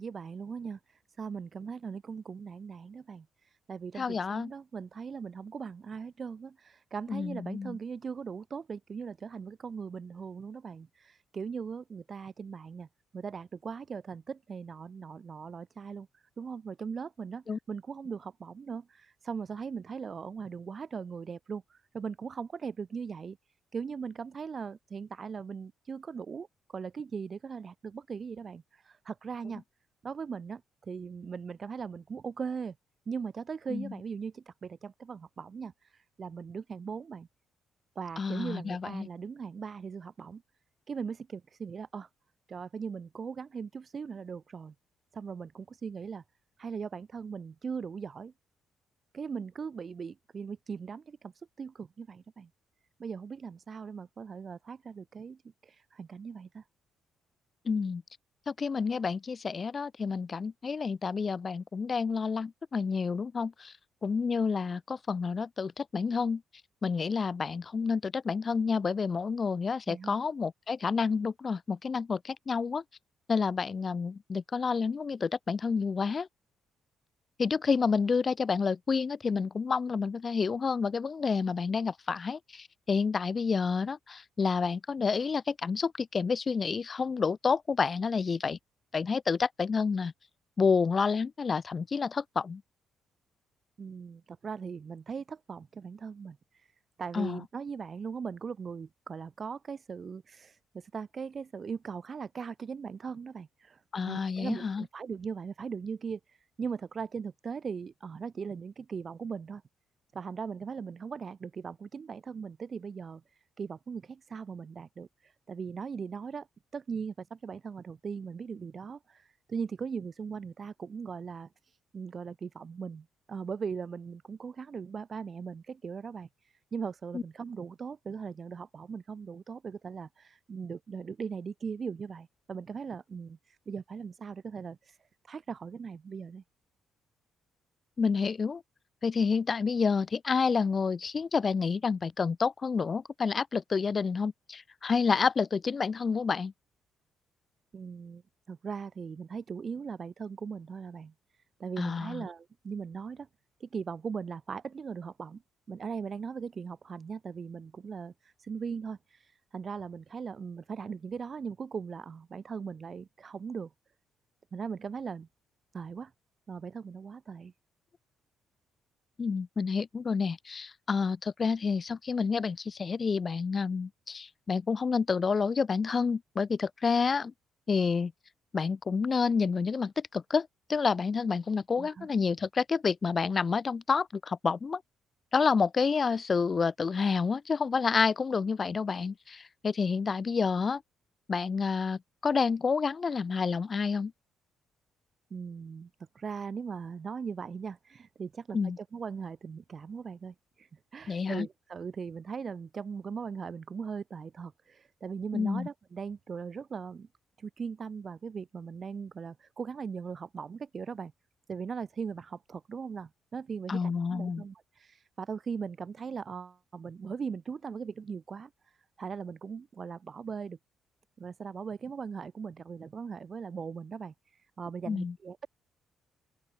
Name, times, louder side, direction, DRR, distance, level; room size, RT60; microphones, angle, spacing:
voice 1, 0.0-12.9 13.1-23.4 23.7-29.6 30.0-32.8 33.1-37.3 38.0-40.4 40.9-42.1 42.5-44.7 45.1-46.2 46.6-48.3 49.1-52.5 53.0-56.6 69.9-70.2 93.8-96.7 97.0-109.6 110.1-116.5 116.7-135.0 135.2-136.4 147.7-148.2 148.5-151.1 151.6-153.3 153.6-155.4 155.7-163.7 164.5-165.3 165.7-166.1 166.5-167.5 181.7-182.1 195.3-195.9 196.1-207.1 207.4-211.1 211.5-220.6 221.2-225.5, right 6 dB, 45° right, 1.8 m, -39 dB
voice 2, 4.0-4.5 7.1-7.8 17.5-17.6 33.7-33.9 38.2-39.1 57.7-58.0 58.5-63.7 64.0-66.4 66.8-72.8 73.3-76.3 77.4-88.6 88.9-90.1 90.6-92.6 97.1-97.4 103.9-104.8 127.1-127.2 138.0-138.6 139.0-146.5 151.8-152.3 169.2-177.3 177.7-178.1 178.5-184.8 185.3-190.8 191.3-194.1 198.5-198.8 201.1-201.5 205.3-205.7 213.7-214.4 224.9-225.1, left 5 dB, 40° left, 0.8 m, -29 dB
open air
cardioid pair, 90°, 0 cm